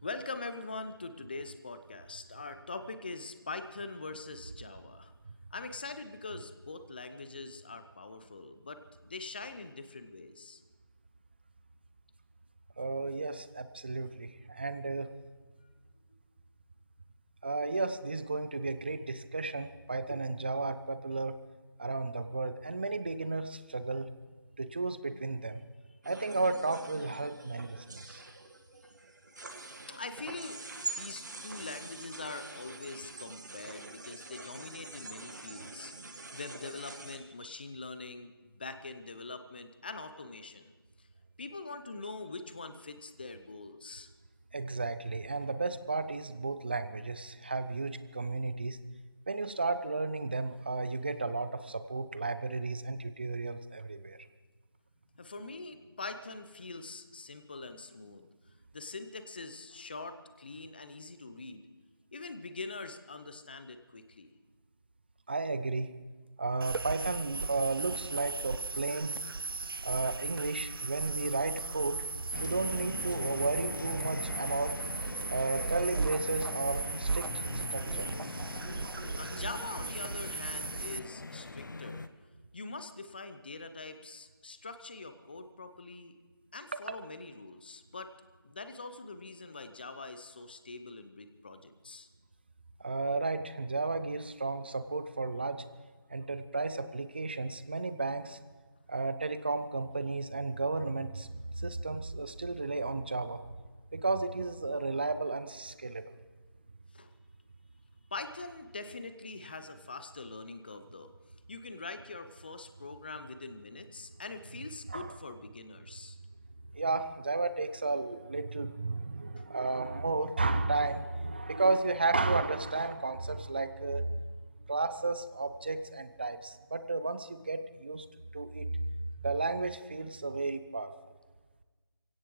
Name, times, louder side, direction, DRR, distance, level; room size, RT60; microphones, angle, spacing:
voice 1, 0.0-5.1 5.5-10.6 20.1-20.4 29.9-30.6 30.9-40.7 41.4-44.1 55.1-58.3 58.7-61.7 62.1-64.3 79.2-82.0 82.5-86.2 86.5-88.1 88.4-92.1 106.9-107.1 108.1-111.1 111.5-116.2, left 3 dB, 25° left, 9 dB, 0.7 m, -43 dB
voice 2, 12.8-15.1 17.4-21.3 21.8-24.1 24.6-25.6 26.1-28.2 44.5-48.8 49.3-54.2 65.3-65.9 66.4-69.2 69.8-72.0 72.4-74.7 75.3-78.1 86.7-87.0 92.8-95.6 96.1-98.4 98.9-101.3 101.6-103.4 103.9-106.0 114.9-115.1 116.7-124.1 124.7-128.1 128.3-128.7 129.2-130.9, right 3 dB, 25° right, 12 dB, 0.6 m, -33 dB
sound 1, 26.0-37.2, right 3 dB, 50° right, 1.8 m, -45 dB
sound 2, 66.6-81.0, right 4 dB, 75° right, 0.4 m, -37 dB
sound 3, 72.3-82.1, left 2 dB, 55° left, 0.9 m, -41 dB
25.0 x 17.0 x 3.2 m, 1.4 s
figure-of-eight pair, 165°, 12 cm